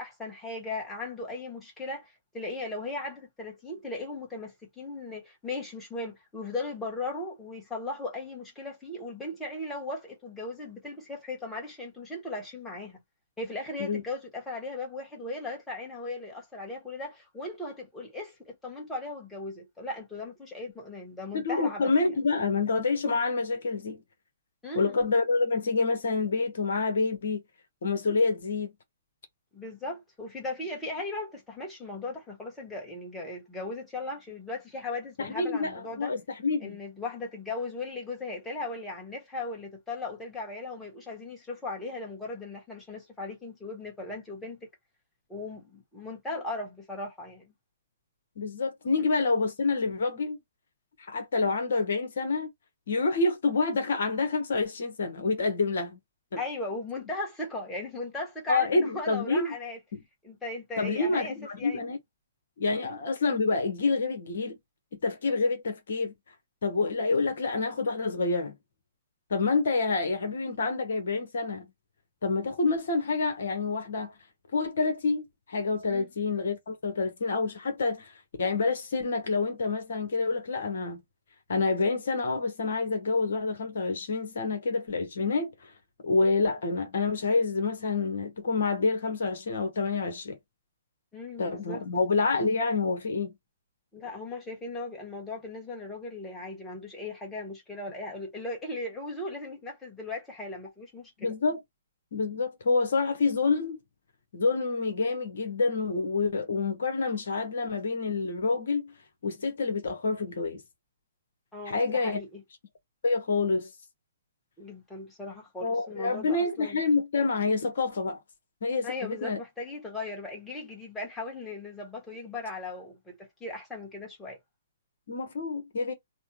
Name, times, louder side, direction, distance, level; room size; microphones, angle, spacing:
voice 1, 0.0-13.0 13.4-21.9 24.6-25.0 29.5-36.1 36.6-44.7 45.3-47.5 56.4-59.8 60.2-61.8 62.8-63.0 75.9-76.1 91.1-91.8 93.9-101.3 111.5-112.4 114.6-116.8 118.8-124.4, left 2 dB, 10° left, 1.4 m, -37 dB
voice 2, 21.3-24.0 24.7-27.4 27.8-28.7 35.2-36.8 48.4-50.4 51.0-52.5 52.9-56.0 56.3-56.4 58.5-59.5 59.9-60.0 60.8-62.0 62.6-64.6 65.0-66.1 66.6-68.5 69.3-71.7 72.2-74.1 74.5-81.0 81.5-85.7 86.0-90.4 91.4-93.3 101.2-101.6 102.1-103.8 104.3-108.9 109.2-110.6 111.7-112.2 113.0-113.7 115.6-118.2 118.6-119.4 125.1-125.9, left 3 dB, 55° left, 1.1 m, -27 dB
4.2 x 2.2 x 3.6 m
figure-of-eight pair, 120°, 0 cm